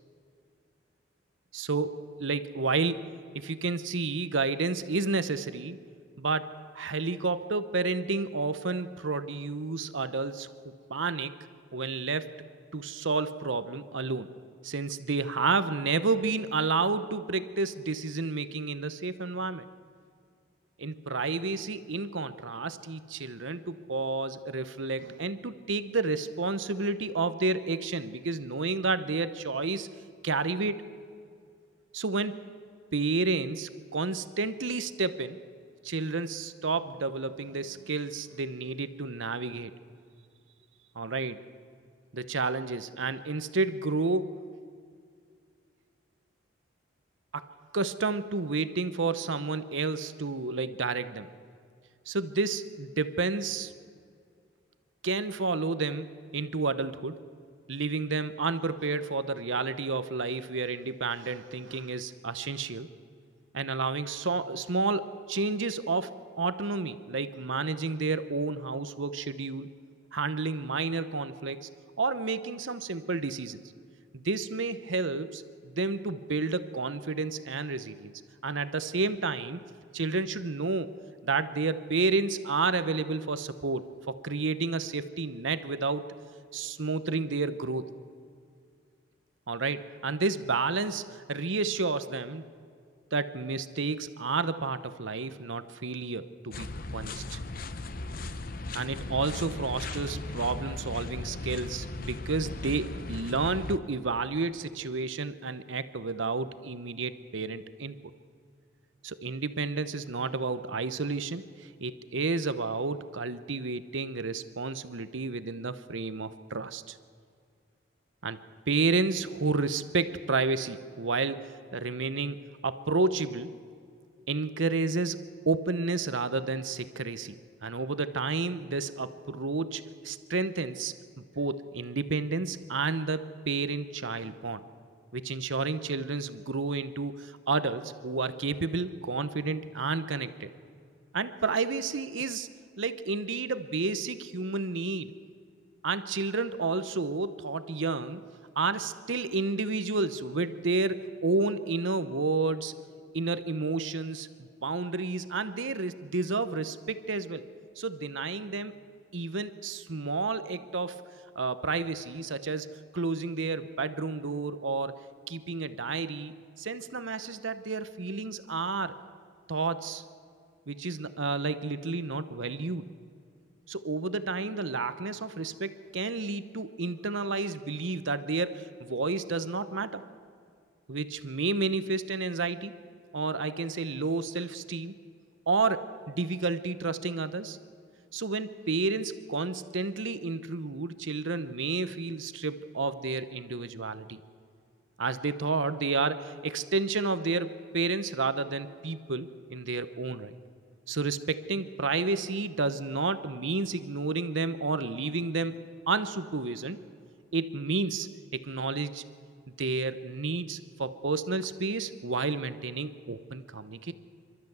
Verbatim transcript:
So like while if you can see guidance is necessary, but helicopter parenting often produce adults who panic when left to solve problem alone, since they have never been allowed to practice decision making in the safe environment. In privacy, in contrast, teach children to pause, reflect, and to take the responsibility of their action, because knowing that their choice carry weight. So when parents constantly step in, children stop developing the skills they needed to navigate, all right, the challenges, and instead grow accustomed to waiting for someone else to like direct them. So this depends can follow them into adulthood, leaving them unprepared for the reality of life where independent thinking is essential, and allowing so- small changes of autonomy, like managing their own housework schedule, handling minor conflicts, or making some simple decisions. This may helps them to build a confidence and resilience. And at the same time, children should know that their parents are available for support, for creating a safety net without smoothing their growth. All right, and this balance reassures them that mistakes are the part of life, not failure to be punished. And it also fosters problem solving skills because they learn to evaluate situation and act without immediate parent input. So independence is not about isolation, it is about cultivating responsibility within the frame of trust. And parents who respect privacy while remaining approachable encourages openness rather than secrecy, and over the time this approach strengthens both independence and the parent child bond, which ensuring children grow into adults who are capable, confident, and connected. And privacy is like indeed a basic human need, and children also thought young are still individuals with their own inner words, inner emotions, boundaries, and they res- deserve respect as well. So denying them even small act of uh, privacy, such as closing their bedroom door or keeping a diary, sends the message that their feelings are thoughts, which is uh, like literally not valued. So over the time, the lackness of respect can lead to internalized belief that their voice does not matter, which may manifest in anxiety, or I can say low self-esteem, or difficulty trusting others. So when parents constantly intrude, children may feel stripped of their individuality, as they thought they are extension of their parents rather than people in their own right. So respecting privacy does not means ignoring them or leaving them unsupervision. It means acknowledge their needs for personal space while maintaining open communication.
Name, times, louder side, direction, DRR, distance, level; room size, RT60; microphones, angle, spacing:
voice 1, 1.5-3.0 3.3-5.8 6.2-10.5 10.9-11.3 11.7-12.3 12.7-14.3 14.6-19.6 20.8-29.9 30.2-30.9 31.9-32.4 32.9-35.4 35.8-39.7 41.0-41.4 42.1-44.3 47.3-47.4 47.7-51.3 52.1-53.7 55.0-57.2 57.7-62.9 63.5-69.7 70.1-71.7 72.0-73.6 74.1-78.1 78.4-79.6 79.9-80.9 81.2-86.1 86.5-87.8 89.5-92.4 93.1-96.7 96.9-97.4 98.7-108.0 109.0-117.0 118.2-118.4 118.7-123.5 124.3-125.2 125.5-127.3 127.6-134.6 135.1-140.5 141.1-142.5 142.8-145.1 145.8-148.2 148.6-152.7 153.1-154.3 154.6-157.4 157.8-158.7 159.1-161.0 161.3-162.7 162.9-165.0 165.3-168.9 169.5-170.0 170.7-172.8 173.7-180.0 180.9-182.7 183.1-185.0 185.5-187.6 188.1-194.2 195.0-200.3 200.9-206.8 207.3-209.0 209.6-213.9, right 3 dB, 85° right, 13 dB, 0.9 m, -31 dB
sound 1, 96.5-103.8, left 2 dB, 45° left, 0.8 m, -37 dB
27.5 x 13.0 x 8.0 m, 2.2 s
head